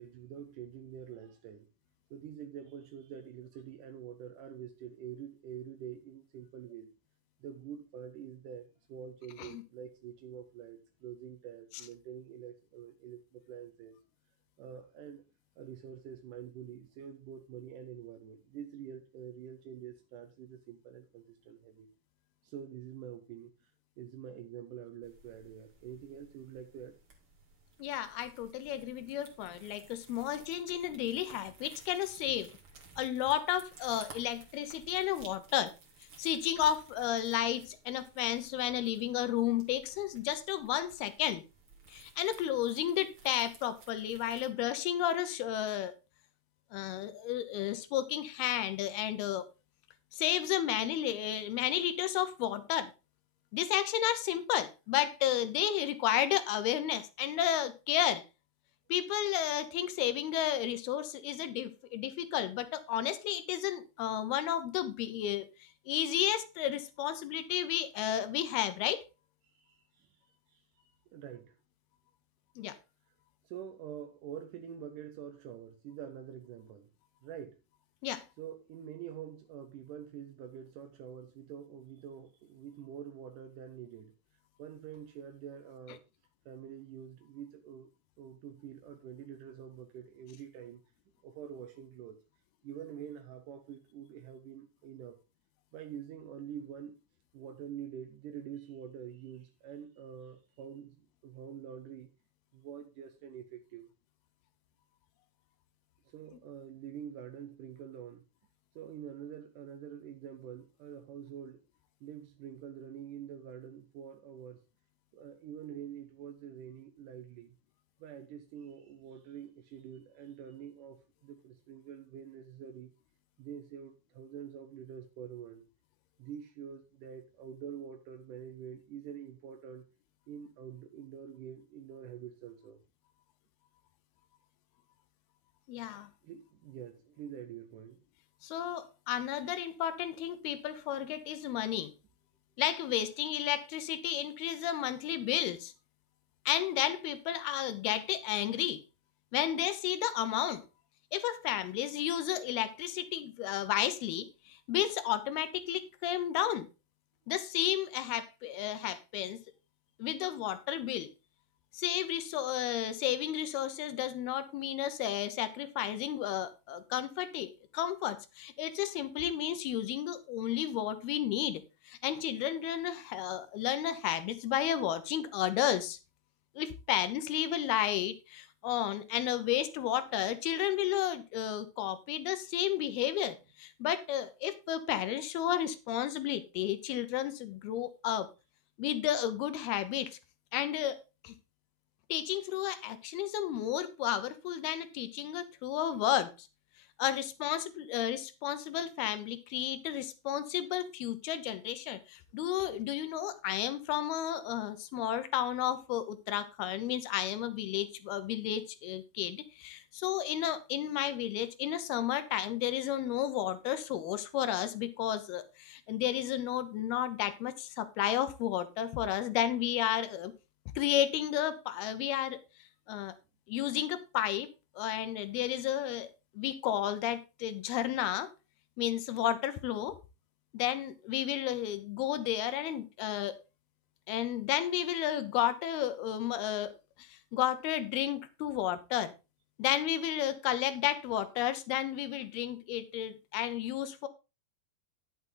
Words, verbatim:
it without changing their lifestyle. So these examples shows that electricity and water are wasted every every day in simple ways. The good part is that small changes like switching off lights, closing taps, maintaining elec- uh, elec- appliances, uh, and uh, resources mindfully saves both money and environment. This real uh, real changes starts with a simple and consistent habit. So this is my opinion. This is my example I would like to add here. Anything else you would like to add? Yeah, I totally agree with your point. Like a small change in the daily habits can save a lot of uh, electricity and uh, water. Switching off uh, lights and uh, fans when uh, leaving a room takes us just uh, one second. And uh, closing the tap properly while uh, brushing or uh, sh- uh, uh, uh, smoking hand and uh, saves a many li- many liters of water. These actions are simple, but uh, they required awareness and uh, care. People uh, think saving a resource is a dif- difficult, but uh, honestly, it is an, uh, one of the b- uh, easiest responsibility we uh, we have, right? Right. Yeah. So uh, overfilling buckets or showers is another example. Right. Yeah. So in many homes, uh, people fill buckets or showers with a, with a, with more water than needed. One friend shared their uh, family used with uh, uh, to fill a twenty liters of bucket every time for washing clothes, even when half of it would have been enough. By using only one water needed, they reduced water use and uh, found found laundry was just an effective. So uh, living garden sprinkled on. So in another another example, a household left sprinkles running in the garden for hours, uh, even when it was raining lightly. By adjusting wa- watering schedule and turning off the sprinkle when necessary, they saved thousands of liters per month. This shows that outdoor water management is an important in outdoor indoor game indoor habits also. Yeah. Please, yes, please add your point. So another important thing people forget is money. Like wasting electricity increase the monthly bills, and then people uh, get angry when they see the amount. If a families use electricity uh, wisely, bills automatically come down. The same hap- uh, happens with the water bill. Save resor- uh, saving resources does not mean a sa- sacrificing uh, uh, comfort comforts. It just simply means using only what we need. And children learn, uh, learn habits by watching adults. If parents leave a light on and uh, waste water, children will uh, uh, copy the same behavior. But uh, if uh, parents show a responsibility, children grow up with the uh, good habits. And uh, teaching through a action is a more powerful than a teaching a through a words. A responsible, uh, responsible family create a responsible future generation. Do do you know? I am from a, a small town of uh, Uttarakhand. Means I am a village a village uh, kid. So in a in my village, in a summer time, there is a no water source for us because uh, there is a no not that much supply of water for us. Then we are uh, creating a pi- we are uh, using a pipe, and there is a we call that jharna, means water flow. Then we will uh, go there, and uh, and then we will uh, got a um, uh, got a drink to water. Then we will uh, collect that waters, then we will drink it uh, and use for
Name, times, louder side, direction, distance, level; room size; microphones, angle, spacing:
voice 1, 0.0-1.7 2.1-6.9 7.4-14.0 14.6-15.3 15.6-21.9 22.4-23.7 24.0-27.0 69.4-71.5 73.4-76.9 77.2-77.6 78.4-84.1 84.6-86.0 86.5-87.9 88.2-90.8 91.2-92.2 92.6-95.2 95.7-97.0 97.3-102.1 102.5-103.9 106.1-108.2 108.8-111.6 112.0-114.7 115.1-117.6 118.0-122.9 123.4-125.6 126.2-129.9 130.3-132.8 136.2-138.0 138.7-138.8 180.1-180.2, right 9 dB, 75° right, 1.9 m, -46 dB
sound 1, 25.0-44.5, right 4 dB, 40° right, 2.2 m, -57 dB
voice 2, 27.8-32.5 33.0-35.7 36.2-41.4 41.9-46.0 46.7-49.5 50.1-52.9 53.5-58.2 58.9-69.0 72.6-72.8 78.0-78.2 135.7-136.1 138.4-141.9 142.6-145.7 146.5-148.8 149.3-150.6 151.1-156.7 157.3-159.4 160.0-161.1 161.7-176.0 176.6-188.3 188.8-190.2 190.5-191.3 192.1-196.5 197.0-220.3 220.8-222.4 222.9-223.1 223.5-224.5 224.8-226.1 226.4-228.3 228.8-230.0 230.5-233.4 234.1-236.7 237.0-239.1 239.6-244.1, left 12 dB, 75° left, 2.6 m, -32 dB
11.0 x 7.7 x 3.8 m
omnidirectional pair, 4.9 m